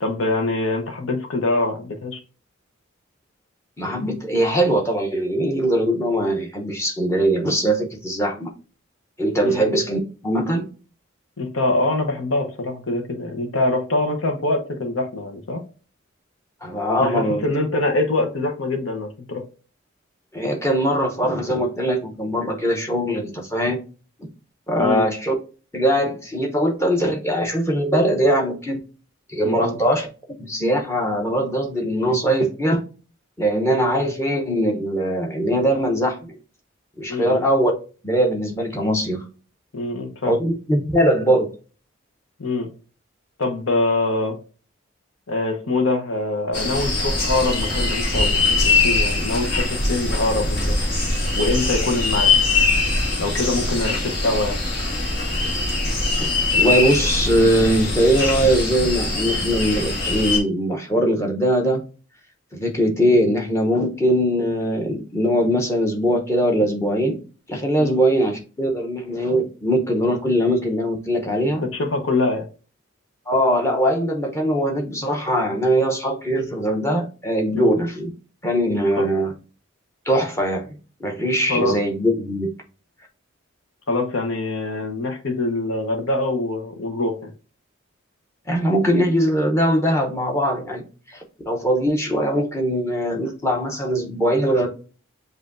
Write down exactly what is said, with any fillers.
طب يعني انت حبيت اسكندريه ولا ما حبيتهاش؟ ما حبيت، هي حلوه طبعا، يعني مين يقدر يقول إن هو ما يحبش اسكندريه، بس هي فكره الزحمه. انت بتحب مم. اسكندريه عامه؟ انت اه انا بحبها بصراحه كده كده يعني. انت رحتها مثلا في وقت كان زحمه يعني صح؟ انا انا اه حاسس ان انت نقيت وقت زحمه جدا عشان تروح. هي كان مره في ارض زي ما قلت لك، وكان مره كده شغل، انت فاهم. امم. فالشغل كنت قاعد فيه، فقلت انزل اشوف البلد يعني وكده. لكن ما امم. رحتهاش سياحه لغايه قصدي ان انا صيف فيها، لان انا عارف ايه ان ال- ان هي دايما زحمه، مش امم. خيار اول ليا بالنسبه لي كمصيف. امم او فاهم. بالنسبه لك برضه. امم. طب آه، آه، اسمه ده آه، ناوي تروح اقرب مكان تروح لو سافرتين يعني ناوي تسافر فين اقرب من ده؟ وامتى يكون معاك؟ لو كده ممكن نرتب سوا يعني. والله بص، آه، انت ايه رايك زي ما إن احنا محور الغردقه ده، في فكره ايه ان احنا ممكن آه، نقعد مثلا اسبوع كده ولا اسبوعين. لا خلينا امم. اسبوعين عشان نقدر ان احنا ايه ممكن نروح كل الاماكن اللي انا قلت لك عليها. تكشفها كلها يعني. اه لا، واجمل مكان هو هناك بصراحه، يعني انا ليا اصحاب كتير في الغردقه، آه، الجونه. كان خ- آه، تحفه يعني، مفيش خلاص. زي الجونه. خلاص يعني آه، نحجز الغردقة و- ونروح يعني. احنا ممكن نحجز الغردقه ودهب مع بعض يعني، لو فاضيين شويه ممكن آه، نطلع مثلا اسبوعين الغردقه.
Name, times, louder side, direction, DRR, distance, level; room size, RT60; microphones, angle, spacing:
voice 1, 0.0-2.2 9.4-9.6 11.4-15.6 17.0-19.4 24.8-25.0 29.4-29.8 37.1-37.4 39.7-40.3 42.4-42.7 43.4-44.4 45.3-50.8 51.4-52.3 53.2-54.6 67.8-68.0 71.6-72.5 77.5-77.8 79.0-79.1 81.5-81.8 83.9-87.3, left 2 dB, 85° left, 5 dB, 1.0 m, -24 dB
voice 2, 3.8-8.5 9.2-10.7 16.6-17.4 20.3-23.8 24.7-25.3 25.7-28.8 29.3-30.1 30.4-32.8 33.4-36.4 37.0-37.7 38.0-39.2 40.2-41.5 56.2-56.3 56.6-61.8 62.5-67.2 67.5-71.6 73.3-78.1 78.4-79.3 80.1-80.7 81.0-82.5 88.5-94.7, equal, 15° left, 1 dB, 0.8 m, -21 dB
sound 1, 46.5-60.4, left 3 dB, 50° left, 2.0 m, -22 dB
7.4 x 2.7 x 2.6 m, 0.35 s
head